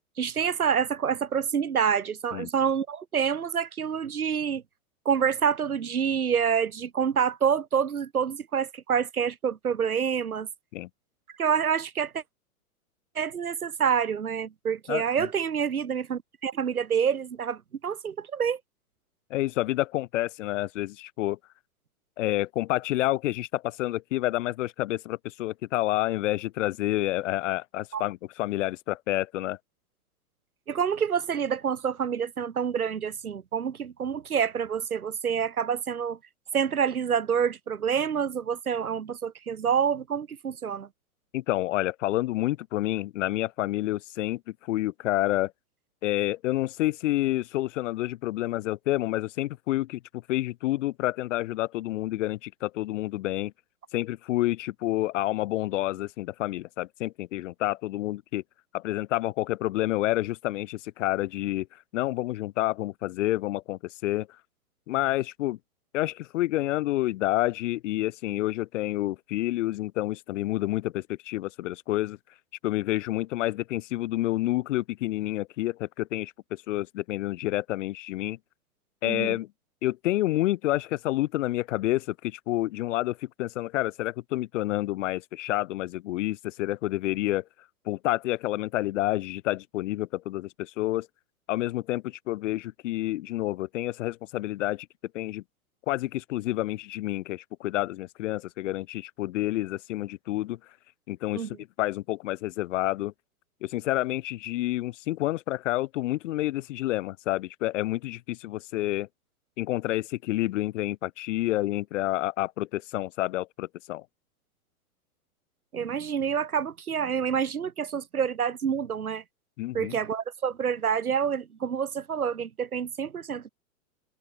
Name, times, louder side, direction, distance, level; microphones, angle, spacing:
voice 1, 0.2-4.6 5.1-10.5 11.4-12.2 13.2-18.6 27.9-28.0 30.7-36.2 36.5-40.9 79.0-79.4 101.3-101.5 115.7-119.2 119.7-123.5, right 7 dB, 90° right, 2.4 m, -27 dB
voice 2, 14.9-15.3 19.3-21.4 22.2-29.6 41.3-45.5 46.0-53.5 53.9-58.4 58.7-61.7 61.9-64.3 64.9-65.6 65.9-72.2 72.6-78.4 79.0-79.5 79.8-87.4 87.8-91.1 91.5-94.9 95.1-95.4 95.9-100.6 101.1-103.1 103.6-109.1 109.6-114.0 119.6-120.0, left 16 dB, 60° left, 1.6 m, -29 dB
hypercardioid pair, 115°, 42 cm